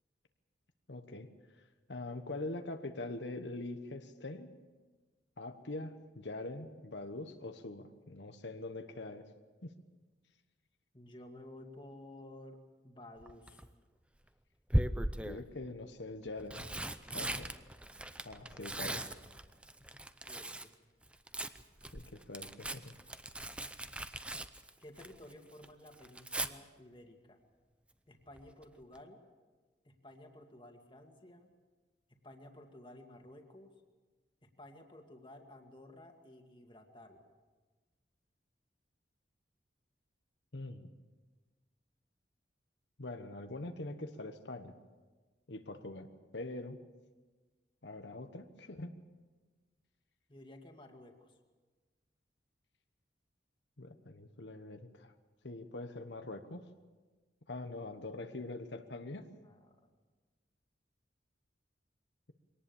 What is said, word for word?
Ok. Am, ¿cuál es la capital de Liechtenstein? Apia, Yaren, Vaduz o Suba. No sé en dónde queda eso. Yo me voy por Vaduz. Paper Puede tear. que no sé, es Yaren. Ah, sí, es Yaren. Listo. Sí, qué suerte. ¿Qué territorio forman la península ibérica? España y Portugal, España, Portugal y Francia, España, Portugal y Marruecos, España, Portugal, Andorra y Gibraltar. Mm, Bueno, en alguna tiene que estar España y Portugal, pero ¿habrá otra? Yo diría que Marruecos. La península ibérica. Sí, puede ser Marruecos. Ah, no, Andorra y Gibraltar también. No.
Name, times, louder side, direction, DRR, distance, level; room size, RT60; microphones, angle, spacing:
voice 1, 0.9-1.3 1.6-4.5 5.4-9.2 9.6-9.7 15.2-16.6 17.1-17.5 18.2-19.1 21.9-22.9 40.5-40.9 43.0-44.7 45.5-46.8 47.8-48.9 53.8-55.1 55.4-56.7 57.5-59.3, left 2 dB, 80° left, 7 dB, 1.2 m, -43 dB
voice 2, 10.9-13.7 19.8-20.0 20.3-20.7 24.8-27.5 28.1-29.2 29.8-31.5 32.1-33.7 34.4-37.2 50.3-51.4 59.1-59.8, left 1 dB, 25° left, 3 dB, 2.1 m, -54 dB
Tearing, 13.2-13.7 14.7-15.4 16.2-20.7 21.0-25.3 25.6-26.5 28.4-28.6 28.9-29.0, right 1 dB, 5° right, 0.6 m, -38 dB
23.0 x 18.5 x 7.1 m, 1.3 s
head